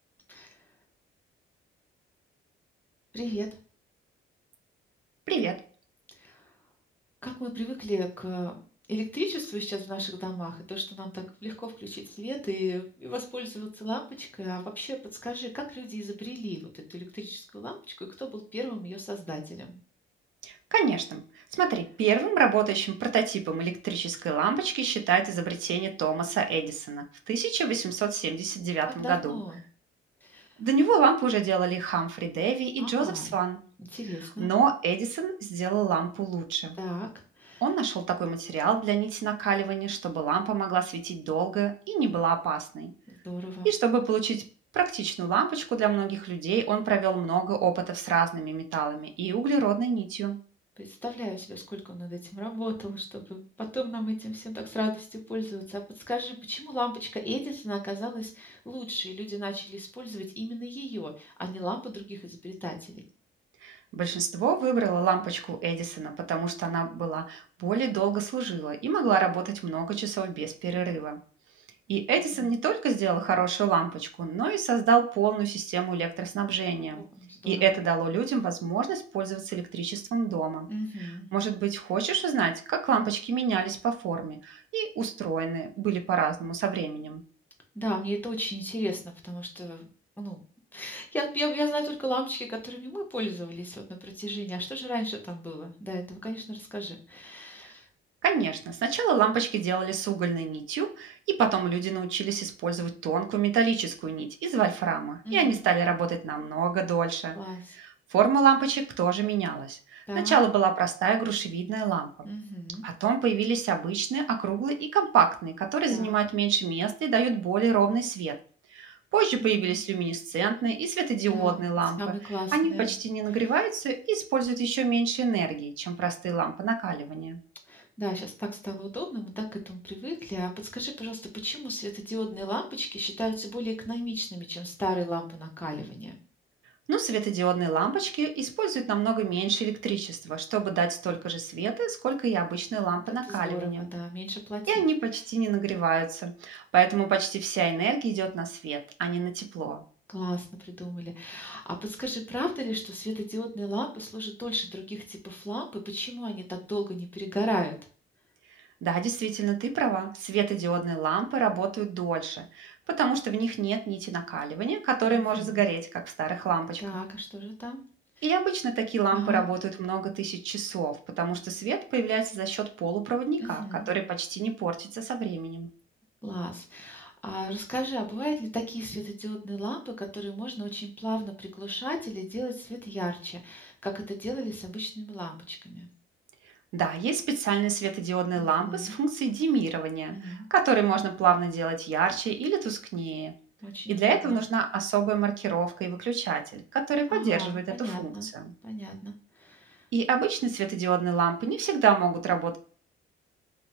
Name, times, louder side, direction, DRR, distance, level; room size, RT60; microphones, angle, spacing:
voice 1, 3.1-3.5 6.1-6.5 7.2-8.6 8.9-15.0 15.2-19.8 28.6-29.6 30.2-30.5 32.8-33.4 33.9-34.5 36.8-37.1 37.4-37.6 43.1-43.7 50.8-63.0 72.3-72.6 76.7-76.8 77.2-77.8 80.7-81.3 87.7-89.9 90.2-90.4 90.7-97.9 105.2-105.7 107.3-107.8 110.1-110.3 112.2-112.8 115.9-116.2 119.4-119.8 121.3-121.7 122.0-122.9 127.7-136.1 143.3-144.7 150.1-157.7 165.1-165.7 166.8-167.8 168.2-168.3 169.1-169.5 173.4-173.9 176.2-185.9 188.3-188.9 190.1-190.5 193.6-194.4 197.1-198.3 198.6-199.9, equal, 10° left, 1 dB, 0.7 m, -35 dB
voice 2, 5.3-5.6 20.4-29.4 30.6-33.6 34.4-36.8 37.6-42.9 43.6-44.4 44.7-50.4 63.6-71.2 71.9-77.0 77.5-80.7 81.0-87.2 98.2-107.4 107.7-112.3 112.8-118.4 118.7-122.1 122.5-127.4 136.9-143.9 144.7-149.8 158.8-166.8 168.2-175.7 186.7-193.3 193.9-198.5 199.9-202.6, right 7 dB, 75° right, 6 dB, 0.5 m, -27 dB
2.9 x 2.0 x 2.6 m, 0.41 s
cardioid pair, 90°, 20 cm